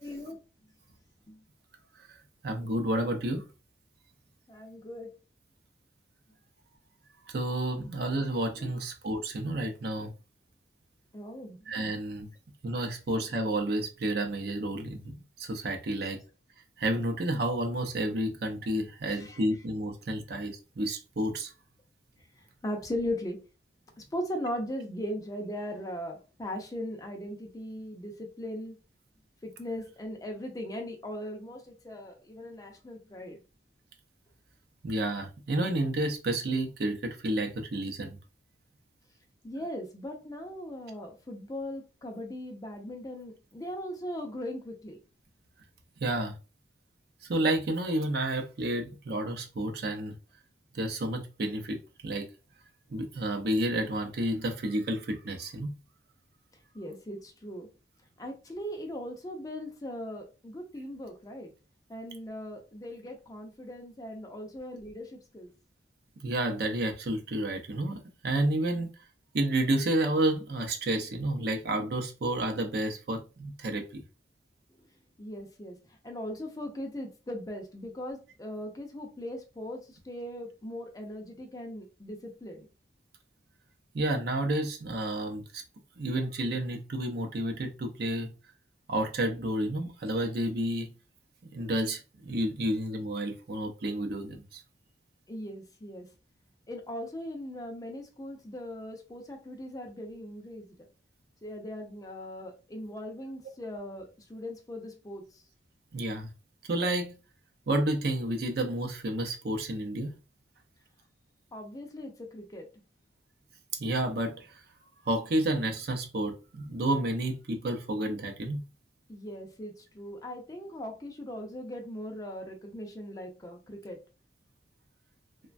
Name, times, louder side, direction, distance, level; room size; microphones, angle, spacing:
voice 1, 0.0-0.4 1.3-1.4 4.5-5.1 7.8-8.0 8.6-8.7 11.1-11.6 19.1-19.4 22.6-23.4 24.0-28.8 29.4-33.4 39.4-45.0 56.7-57.7 58.2-61.5 61.9-65.5 75.2-75.8 76.0-82.7 95.3-96.1 96.7-100.8 101.4-105.4 111.5-112.6 119.1-124.0, left 1 dB, 20° left, 0.4 m, -39 dB
voice 2, 2.4-3.4 7.3-10.1 11.7-12.3 12.6-16.2 16.8-21.5 34.8-38.2 46.0-46.4 47.3-50.1 50.7-52.3 52.9-55.7 66.2-68.9 69.3-74.0 83.9-85.6 86.0-88.3 88.9-90.9 91.5-94.6 105.9-106.3 106.7-107.1 107.7-110.1 113.7-114.6 115.1-118.6, right 1 dB, 55° right, 0.5 m, -30 dB
3.1 x 2.2 x 2.4 m
head